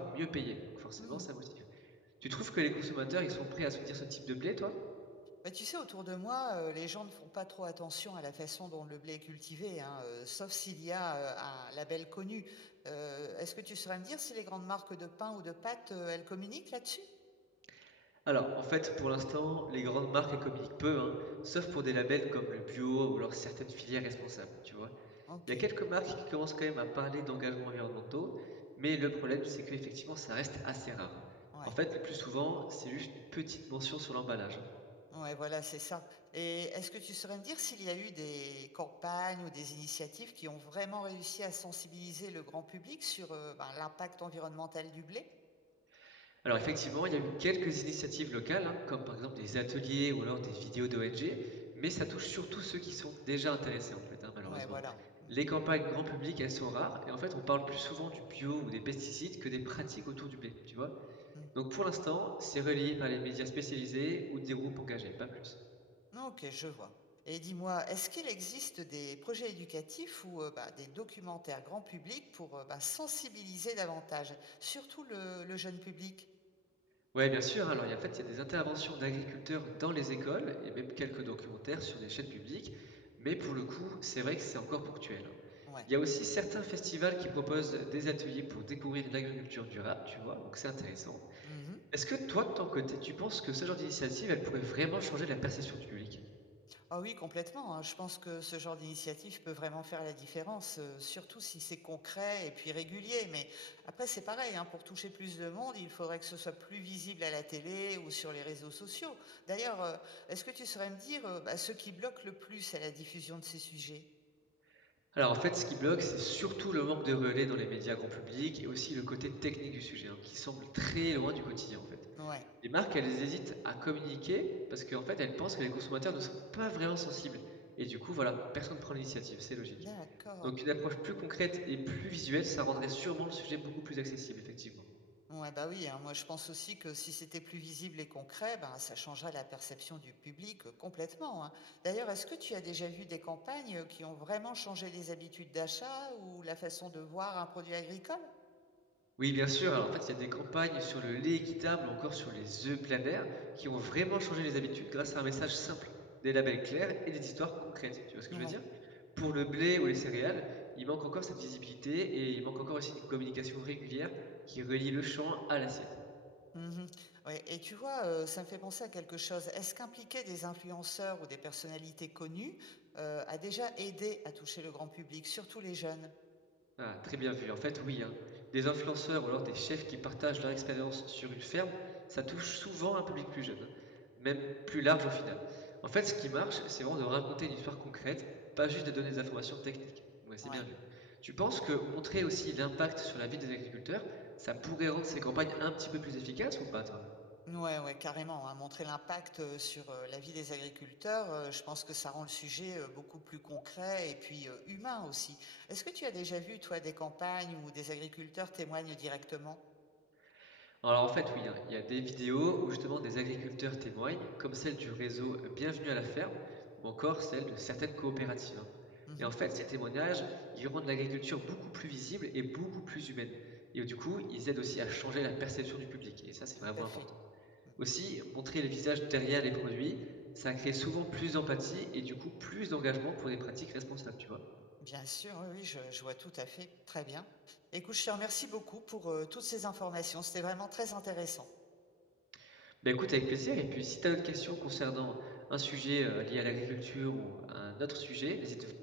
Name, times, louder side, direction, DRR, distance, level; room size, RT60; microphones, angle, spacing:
voice 1, 0.0-1.5 2.2-4.7 17.7-18.0 18.3-25.2 25.5-31.2 31.6-34.6 45.9-54.8 55.3-60.9 61.5-65.5 77.1-91.6 91.9-96.2 115.1-121.9 122.6-124.4 124.7-127.4 127.8-129.8 130.4-134.8 149.2-155.8 156.2-158.6 159.2-164.1 164.5-166.0 176.8-178.1 178.5-188.1 188.6-189.7 190.2-190.7 191.1-197.0 210.3-218.7 219.2-226.9 227.8-230.0 230.4-234.4 242.4-248.7, right 2 dB, 60° right, 6 dB, 1.4 m, -37 dB
voice 2, 1.0-1.3 5.4-17.1 25.3-25.6 31.5-31.7 35.1-45.2 54.5-55.0 55.2-55.3 61.3-61.5 66.1-66.9 67.3-76.1 85.7-85.9 91.4-91.8 96.7-114.0 122.2-122.5 129.8-130.5 135.3-148.3 158.3-158.6 166.5-176.1 190.4-190.6 197.5-209.6 219.1-219.3 226.6-227.1 227.7-227.8 234.8-241.5, left 3 dB, 20° left, 13 dB, 0.6 m, -43 dB
22.0 x 15.5 x 8.0 m, 2.5 s
head